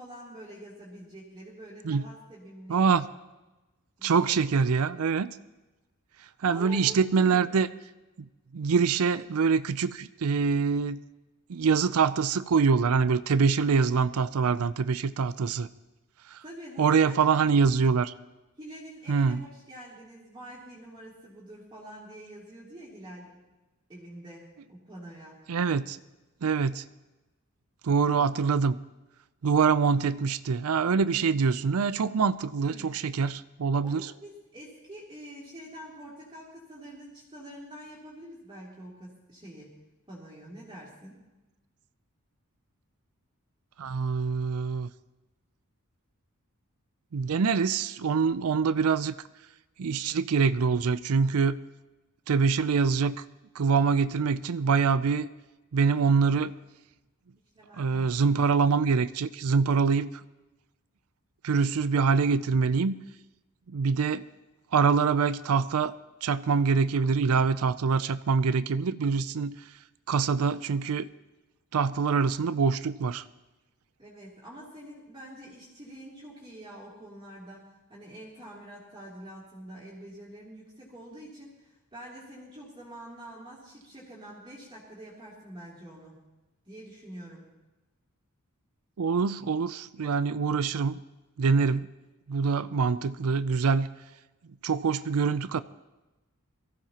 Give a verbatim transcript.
falan böyle yazabilecekleri böyle Hı. daha sevimli. Aa, çok şeker ya. Evet. Ha, böyle işletmelerde girişe böyle küçük e, yazı tahtası koyuyorlar. Hani böyle tebeşirle yazılan tahtalardan, tebeşir tahtası. Tabii. Oraya falan hani yazıyorlar. Hilal'in evine hmm. hoş geldiniz, Wi-Fi numarası budur falan diye yazıyordu ya Hilal evinde o panoya. Evet, evet. Doğru, hatırladım. Duvara monte etmişti. Ha, öyle bir şey diyorsun. Ha, çok mantıklı, çok şeker olabilir. Onu biz eski e, şeyden portakal kasalarının çıtalarından yapabiliriz belki o kas şeyi, panoyu. Ne dersin? Ee, deneriz. Onun, onda birazcık işçilik gerekli olacak. Çünkü tebeşirle yazacak kıvama getirmek için bayağı bir benim onları e, zımparalamam gerekecek. Zımparalayıp pürüzsüz bir hale getirmeliyim. Bir de aralara belki tahta çakmam gerekebilir. İlave tahtalar çakmam gerekebilir. Bilirsin kasada çünkü tahtalar arasında boşluk var. Evet ama senin bence işçiliğin çok iyi ya o konularda. Hani ev tamirat tadilatında el becerilerin yüksek olduğu için bence senin çok zamanını almaz. Şipşak hemen beş dakikada yaparsın bence onu diye düşünüyorum. Olur, olur. Yani uğraşırım, denerim. Bu da mantıklı, güzel, çok hoş bir görüntü kat.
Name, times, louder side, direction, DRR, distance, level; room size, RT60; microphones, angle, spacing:
voice 1, 0.0-2.9 4.0-4.4 6.4-7.5 16.4-17.2 17.4-17.5 18.6-23.3 23.9-25.4 32.6-32.9 33.8-39.7 40.1-41.2 57.5-58.1 74.0-86.2 86.6-87.4, right 1 dB, 20° right, -7 dB, 3.1 m, -46 dB
voice 2, 2.7-3.0 4.0-5.3 6.4-7.7 8.2-8.3 8.5-11.0 11.5-15.7 16.3-16.4 16.8-18.1 19.1-19.4 25.5-26.0 26.4-26.8 27.8-28.8 29.4-34.1 43.8-44.9 47.1-49.1 49.8-51.6 52.3-53.2 53.5-55.3 55.7-56.5 57.8-60.1 61.4-62.9 63.7-64.2 64.7-65.9 66.2-69.6 70.1-71.1 71.7-73.2 89.0-91.0 91.4-91.9 92.3-93.9 94.6-95.6, right 5 dB, 75° right, 14 dB, 0.5 m, -25 dB
23.0 x 15.0 x 2.9 m, 1.1 s
head